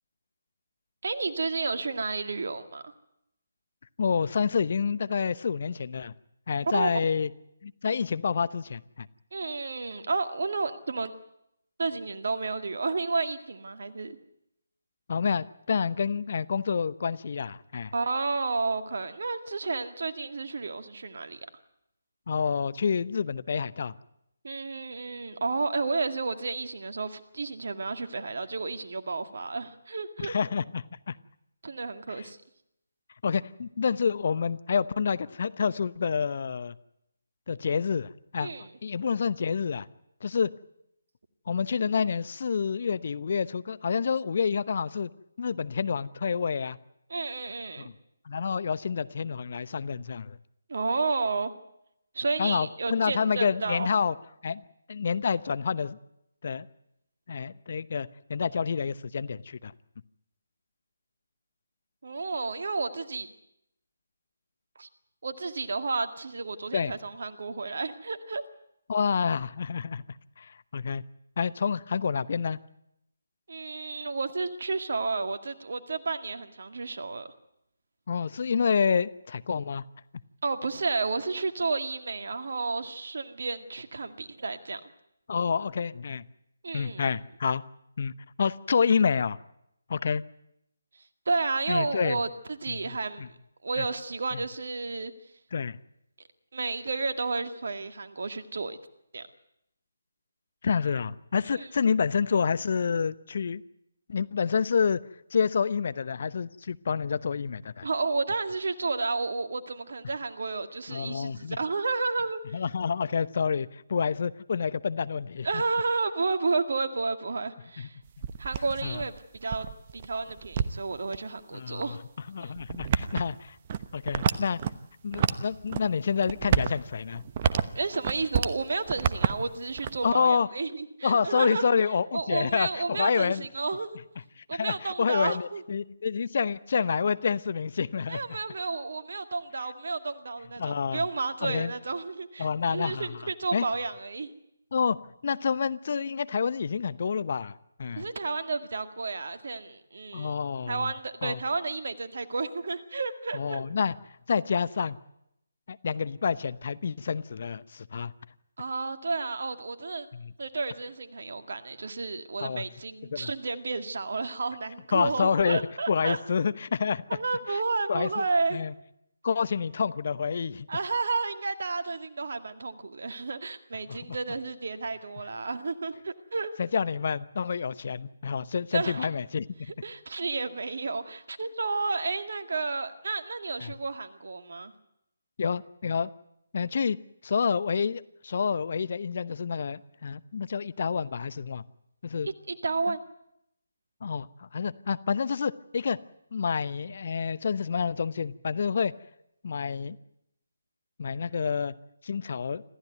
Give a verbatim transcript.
哎，你最近有去哪里旅游吗？我上一次已经大概四五年前了，哎，哦，在在疫情爆发之前，哎，嗯，哦，我那我怎么这几年都没有旅游？因为疫情吗？还是？哦没有，当然跟哎工作有关系啦，哎，哦，OK，那之前最近一次去旅游是去哪里啊？哦去日本的北海道，嗯嗯嗯，哦，哎，我也是，我之前疫情的时候，疫情前本来要去北海道，结果疫情就爆发了，真的很可惜。OK，但是我们还有碰到一个特特殊的的节日，啊，嗯也不能算节日啊，就是我们去的那一年四月底五月初，刚好像就是五月一号，刚好是日本天皇退位啊，嗯嗯嗯，然后由新的天皇来上任这样子。嗯，哦，所以刚好你有碰到他见们一个年证到？号，哎，年代转换的的，哎的一个年代交替的一个时间点去的。嗯哦，因为我自己我自己的话，其实我昨天才对，从韩国回来。哇，OK，哎，从韩国哪边呢？嗯，我是去首尔，我这我这半年很常去首尔。哦，是因为采购吗？哦，不是欸，我是去做医美，然后顺便去看比赛这样。哦，OK，哎，嗯，嗯，哎，好，嗯，哦，做医美哦，OK，对啊，因为哎，对，我自己嗯还嗯我有嗯习惯，就嗯，是对，每一个月都会回韩国去做一次这样。这样子哦，还是是你本身做，还是去你本身是接受医美的人，还是去帮人家做医美的人？哦，我当然是去做的啊，我我我怎么可能在韩国有就是医师哦 执照？，OK，sorry，不好意思，问了一个笨蛋的问题。不会不会不会不会不会，韩国的因啊为比较比台湾的便宜，所以我都会去韩国做。啊，那 OK，那那那那你现在看起来像谁呢？哎，什么意思？我我没有整形啊，我只是去做保养哦而已。哦，sorry sorry，我误我我没有解了，我我没有还以为 整形哦，我没有动刀。我以为你你你已经像像哪一位电视明星了。没有没有没有，我我没有动刀，没有动刀的那种，不啊用麻醉的，OK，那种，哦，那那好好，就是去去做哎，保养而已。哦，那咱们这应该台湾已经很多了吧？嗯，可是台湾的比较贵啊，而且嗯，台哦湾的对哦台湾的医美真的太贵。哦，那再加上，哎，两个礼拜前台币升值了十趴，啊，对啊，哦，我真的嗯，对对于这件事情很有感诶，就是我的哦，美金是真的，瞬间变少了，好难过。哇，sorry，不好意思，不不好意思，会不会，嗯，勾起你痛苦的回忆，啊哈哈，应该大家最近都还蛮痛苦的，美金真的是跌太多啦。谁叫你们那么有钱，好，先先去买美金，是也没有，是说，哎，那个，那那你有去嗯，过韩国吗？有有，嗯，去首尔唯一首尔唯一的印象就是那个，嗯，那叫一大万吧，还是什么？就是，一一刀啊，万？哦，还是啊，反正就是一个买，呃，算是什么样的中心，反正会买买那个新潮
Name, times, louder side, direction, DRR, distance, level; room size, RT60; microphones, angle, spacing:
voice 1, 1.0-2.9 6.7-6.9 9.3-11.1 11.8-14.2 17.9-21.4 24.4-30.3 31.6-32.4 38.4-38.7 47.1-47.9 50.7-51.5 52.1-53.9 62.0-63.3 64.8-64.9 65.2-68.4 73.5-77.3 80.4-84.8 86.6-87.1 91.3-93.2 93.6-95.1 96.5-98.8 99.1-99.3 101.5-101.7 107.8-112.4 115.4-118.0 118.4-119.7 119.9-122.0 122.4-122.5 127.8-131.7 132.1-134.0 134.5-135.6 138.1-144.3 148.0-150.4 150.7-153.6 158.6-160.1 160.4-166.2 167.1-168.6 170.7-176.5 178.7-179.1 179.8-184.7 192.5-193.0, right 3 dB, 60° right, 8 dB, 2.0 m, -31 dB
voice 2, 4.0-6.1 6.5-7.3 7.6-9.1 15.1-17.9 22.3-23.9 30.2-31.1 32.2-32.3 33.2-36.7 37.5-38.5 38.8-39.9 40.2-40.5 41.5-45.1 45.4-46.8 47.8-47.9 48.3-50.4 52.4-54.2 54.4-54.6 54.9-56.0 56.4-56.7 57.3-59.7 66.7-66.9 68.9-70.0 70.4-71.0 71.4-72.6 78.1-79.8 85.3-86.2 86.7-87.6 88.0-88.1 88.4-89.4 89.9-90.2 91.7-92.2 92.7-93.3 93.8-93.9 94.3-94.4 95.5-95.8 100.6-103.6 104.1-105.0 105.3-107.9 110.9-111.6 112.5-115.6 118.8-119.0 121.5-122.0 122.3-123.6 123.9-124.6 125.0-127.2 130.0-130.5 131.0-133.5 134.4-138.2 140.6-141.0 141.4-141.7 142.4-143.6 144.7-145.0 145.2-147.5 147.8-148.1 150.1-150.9 151.2-151.4 153.3-153.9 154.3-155.0 155.7-158.1 160.1-160.3 162.4-162.6 163.1-163.3 164.9-165.6 165.9-167.0 167.9-168.2 168.5-168.7 169.2-170.7 173.9-174.2 176.6-179.5 183.6-183.7 185.4-186.1 186.5-187.0 187.2-191.6 192.0-192.3 192.9-193.0 194.0-196.0 196.3-198.9 199.4-200.0 201.0-201.7 202.0-202.6, left 6 dB, 50° left, 17 dB, 0.9 m, -28 dB
sound 1, 118.1-121.2 121.8-121.9 122.6-124.7 125.1-125.8 126.2-128.6 128.9-130.1, right 7 dB, 35° right, 1.0 m, -29 dB
26.0 x 15.0 x 9.3 m, 0.79 s
figure-of-eight pair, 150°, 0 cm